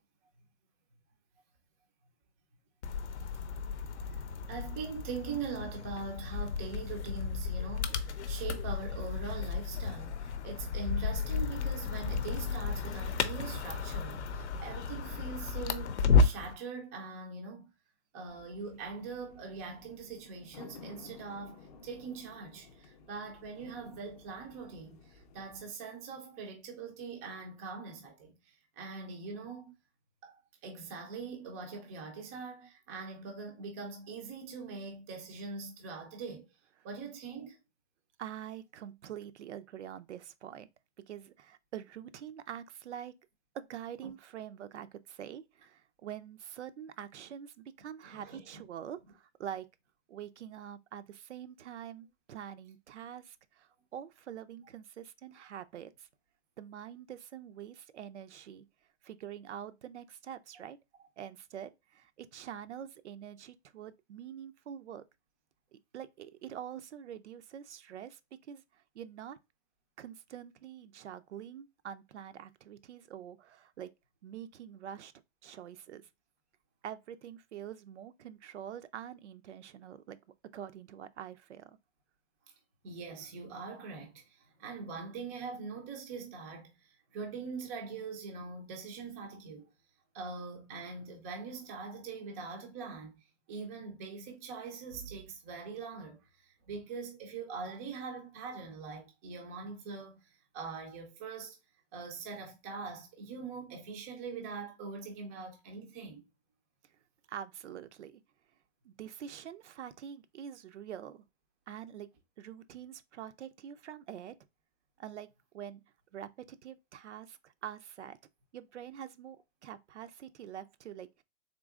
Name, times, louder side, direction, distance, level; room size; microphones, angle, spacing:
Bike Sounds, 2.8-16.5, left 5 dB, 80° left, 0.6 m, -32 dB
voice 1, 4.5-17.7 18.1-28.4 28.8-29.7 30.2-30.4 30.6-36.5 36.8-37.6 44.0-44.1 48.0-48.6 82.8-86.8 87.1-89.7 90.1-93.2 93.5-96.2 96.7-100.1 100.5-101.6 101.9-106.2, right 4 dB, 15° right, 0.3 m, -42 dB
sound 1, 18.3-25.7, left 4 dB, 35° left, 0.5 m, -54 dB
voice 2, 38.2-40.7 41.0-43.1 43.5-49.7 50.1-56.1 56.6-58.7 59.0-60.8 61.2-65.0 65.7-69.4 70.0-73.9 74.2-75.1 75.4-76.1 76.8-80.2 80.5-81.8 107.3-108.2 108.8-111.2 111.7-112.1 112.4-114.3 115.0-115.8 116.1-118.2 118.5-119.4 119.6-121.2, right 9 dB, 85° right, 0.5 m, -45 dB
3.7 x 2.8 x 2.3 m
hypercardioid pair, 145°, 34 cm